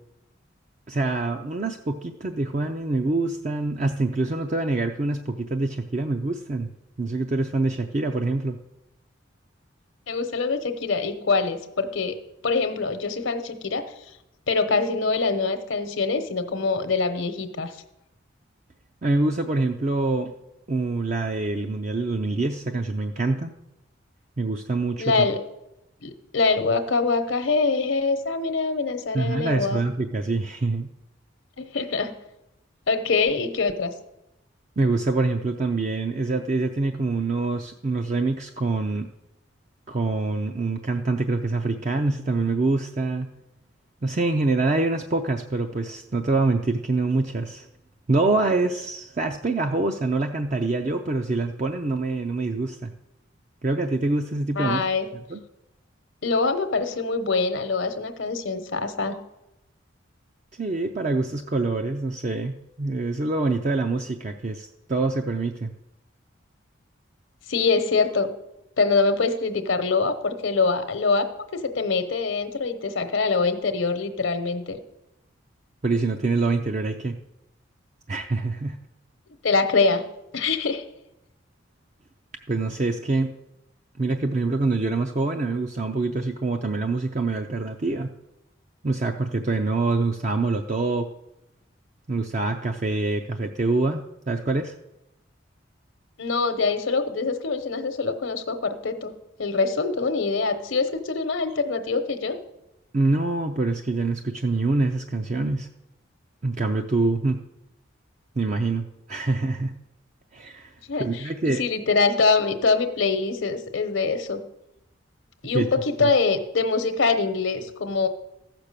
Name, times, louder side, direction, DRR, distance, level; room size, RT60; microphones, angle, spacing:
voice 1, 0.9-6.7 7.0-8.6 19.0-20.3 20.7-23.5 24.4-25.3 29.1-30.9 34.8-39.1 39.9-43.3 44.0-47.7 48.1-52.9 53.6-54.8 55.3-55.4 60.6-65.7 75.8-77.2 78.1-78.8 82.5-83.3 84.0-88.1 88.8-91.1 92.1-94.8 102.9-105.7 106.4-107.4 108.4-109.7 110.3-111.7 115.5-115.7 116.0-116.1, right 3 dB, 35° right, 4 dB, 0.5 m, -25 dB
voice 2, 10.1-12.2 12.4-13.8 14.5-17.7 25.0-25.4 26.0-29.8 31.6-32.1 32.9-33.9 54.6-55.1 56.2-59.2 67.5-68.3 68.8-74.8 79.4-80.0 80.3-80.8 96.2-102.4 110.9-114.4 115.4-118.1, left 4 dB, 75° left, 8 dB, 0.9 m, -24 dB
14.5 x 6.0 x 6.7 m, 0.90 s
head